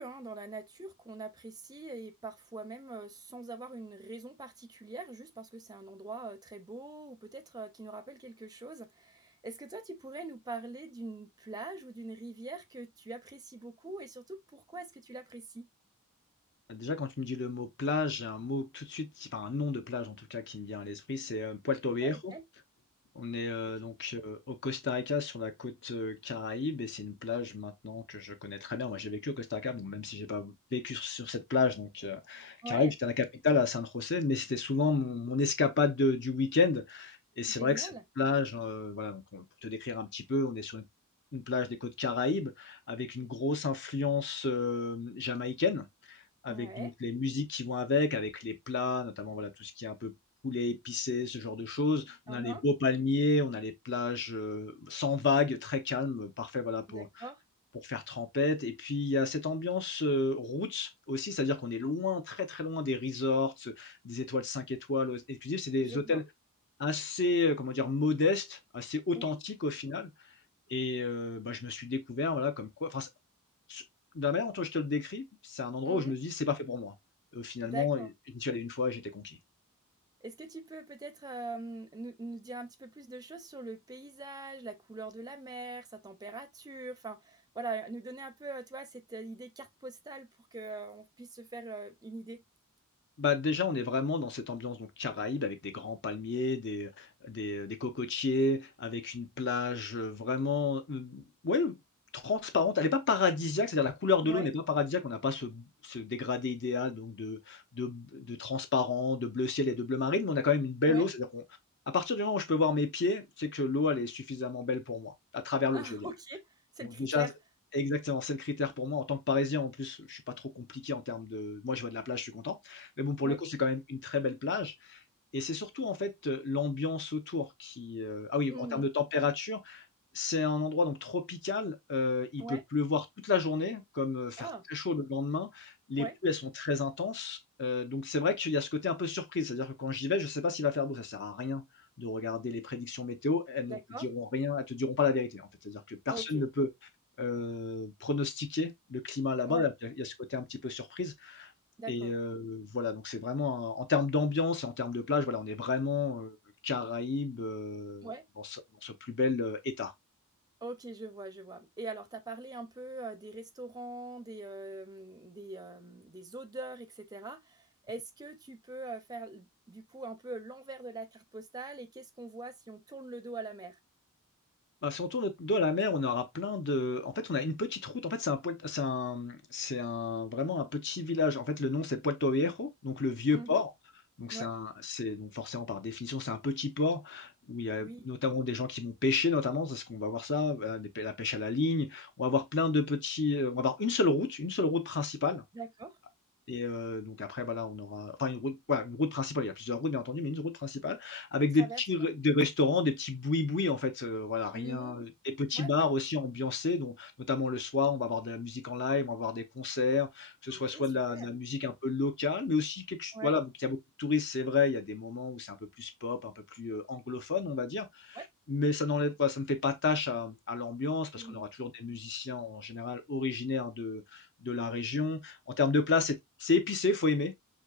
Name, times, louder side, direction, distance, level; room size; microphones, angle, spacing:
voice 1, 0.0-15.7 22.0-22.4 32.6-32.9 37.5-38.0 46.5-46.9 52.3-52.6 56.9-57.4 65.8-66.2 69.2-69.4 75.9-76.1 77.6-78.1 80.2-92.4 104.2-104.5 110.9-111.1 115.7-116.4 116.8-117.3 123.2-123.4 128.5-128.9 132.4-132.6 134.4-134.6 136.0-136.1 143.7-144.1 146.1-146.4 149.5-149.7 151.8-152.1 158.0-158.2 160.6-173.8 183.3-183.6 184.3-184.5 187.8-188.1 195.5-196.0 201.6-201.8 204.5-205.0 205.5-205.7 210.5-211.3 213.1-213.3 218.1-218.2 221.1-221.4, right 3 dB, 20° right, 0.5 m, -43 dB
voice 2, 16.7-22.3 23.1-37.9 38.2-40.9 41.3-46.2 46.4-50.1 50.4-57.1 57.7-66.2 66.8-70.1 70.7-73.1 73.7-73.8 74.1-76.9 77.3-78.1 78.3-79.4 93.2-101.8 102.1-111.4 111.9-116.1 116.8-117.3 117.7-125.0 125.3-129.8 130.1-141.6 142.0-146.7 147.2-151.5 151.9-156.4 156.6-158.1 158.8-159.9 174.8-183.7 184.2-195.4 196.5-218.2 218.5-227.3, left 4 dB, 55° left, 0.8 m, -31 dB
6.2 x 2.7 x 2.4 m
head